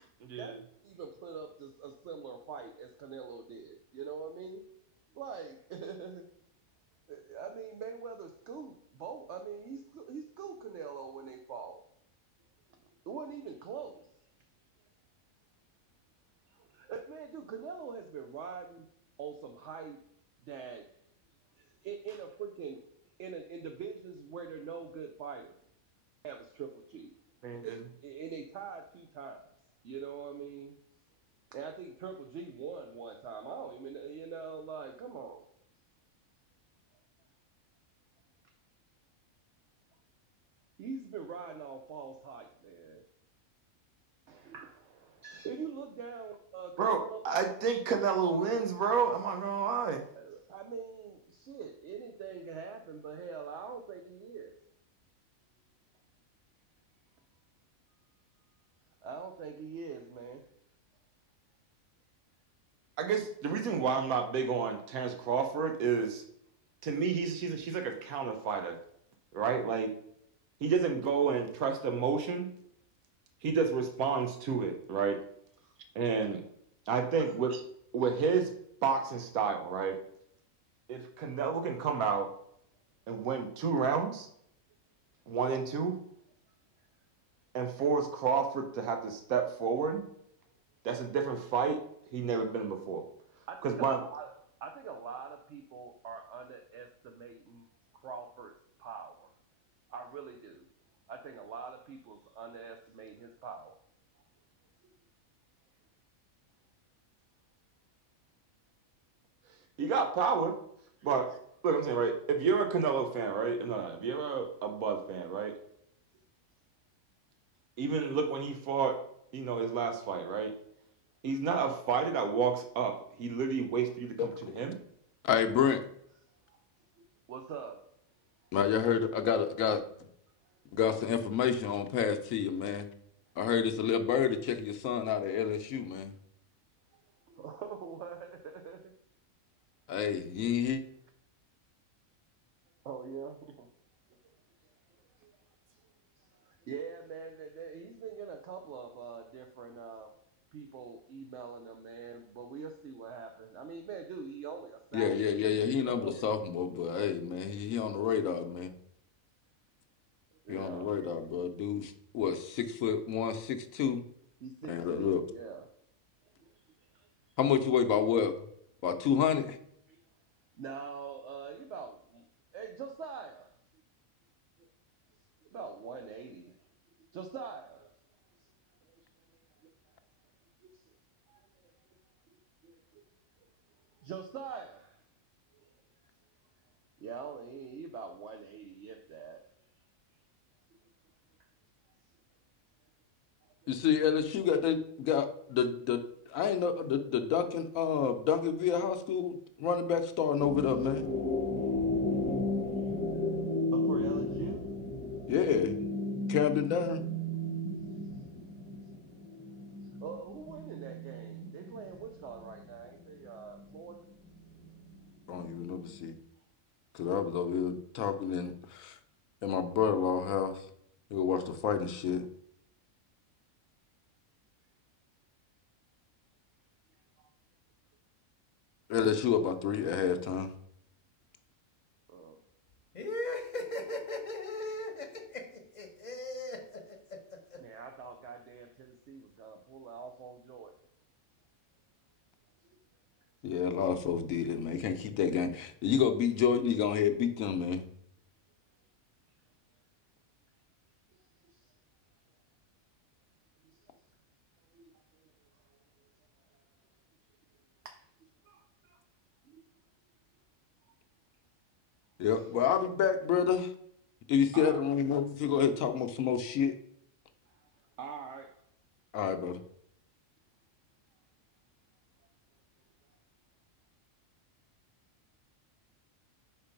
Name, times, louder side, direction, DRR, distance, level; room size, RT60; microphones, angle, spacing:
voice 1, 0.8-4.6 5.1-6.3 7.1-11.8 13.1-14.1 16.6-18.9 19.2-20.0 20.4-20.9 21.8-22.8 23.2-25.5 26.2-27.1 28.0-29.4 29.8-30.8 31.5-35.4 40.8-43.0 44.3-47.2 50.2-54.6 59.0-60.4 75.6-75.7 77.2-77.3 93.5-94.3 94.6-97.6 98.0-99.3 99.9-100.7 101.1-103.7 111.0-111.1 126.5-126.6 127.0-127.8 137.3-138.9 142.8-143.7 145.2-145.3 146.5-150.1 150.5-156.2 160.4-160.9 164.4-165.7 166.5-166.6 166.9-167.1 169.9-170.0 170.6-172.2 172.5-173.5 175.5-176.5 177.1-177.9 179.6-179.7 180.6-180.7 181.3-181.4 182.6-182.8 184.0-185.0 187.0-189.4 194.2-194.3 203.7-204.7 210.0-214.0 232.1-232.4 237.6-240.7 251.5-251.6 254.7-254.8 257.8-258.1 258.4-259.0 259.4-259.7 262.3-262.4 264.5-264.9 268.0-268.6, right 6 dB, 65° right, 5 dB, 0.9 m, -44 dB
voice 2, 27.4-27.8 46.8-50.0 63.0-66.2 66.8-68.8 69.3-69.9 70.6-72.5 73.4-75.2 76.0-76.4 76.9-77.6 77.9-78.5 78.8-80.0 80.9-82.3 83.1-84.3 85.3-86.0 87.5-90.1 90.8-91.8 92.1-93.0 93.6-94.0 109.8-110.5 111.0-111.3 111.6-115.5 117.8-119.0 119.3-120.5 121.2-124.3 124.6-124.8, right 6 dB, 85° right, 6 dB, 1.2 m, -30 dB
voice 3, 125.2-125.8 128.5-129.8 130.7-132.9 133.4-136.1 139.9-140.8 154.9-158.7 160.5-164.0 164.7-165.2 167.4-168.3 168.8-169.6 193.7-201.1 205.3-205.7 206.3-207.0 215.3-216.1 216.9-219.0 219.4-220.6 221.1-222.3 228.9-230.5 243.4-247.8 262.2-263.7 264.3-266.7 269.1-269.6, left 7 dB, 75° left, 8 dB, 1.0 m, -29 dB
sound 1, 200.4-212.7 213.1-216.1, left 1 dB, 10° left, 0.6 m, -34 dB
sound 2, 232.9-237.6, left 2 dB, 35° left, 0.9 m, -37 dB
5.4 x 4.4 x 5.1 m, 0.69 s
omnidirectional pair, 1.5 m